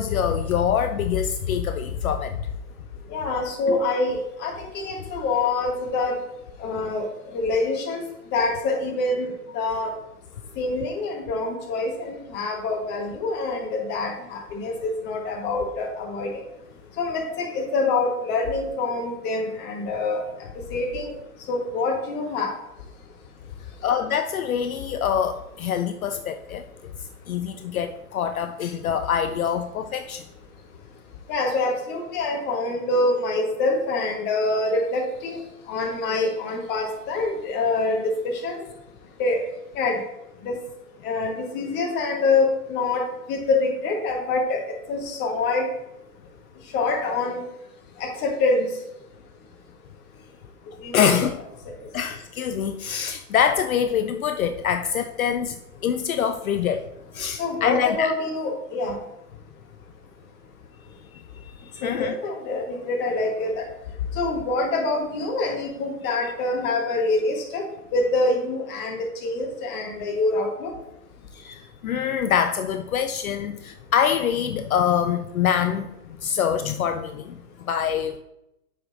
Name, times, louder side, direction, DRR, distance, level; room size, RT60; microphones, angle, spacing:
voice 1, 0.0-2.4 23.8-26.6 27.3-30.2 50.9-51.4 51.9-55.6 55.8-58.1 61.1-62.1 66.0-66.3 71.3-78.2, left 8 dB, 65° left, 8 dB, 0.5 m, -25 dB
voice 2, 3.1-6.1 6.6-7.1 7.3-8.0 8.3-9.9 10.6-16.3 17.0-20.2 20.7-21.1 21.5-22.5 31.3-35.4 35.7-38.6 39.2-39.4 39.7-40.0 40.4-40.5 41.0-43.0 43.3-44.6 44.9-45.6 46.7-47.4 48.0-48.7 50.8-50.9 57.4-59.0 61.8-63.6 64.2-67.6 67.9-70.7, left 3 dB, 20° left, 0 dB, 1.3 m, -25 dB
8.5 x 5.1 x 2.6 m, 0.87 s
hypercardioid pair, 125°, 47 cm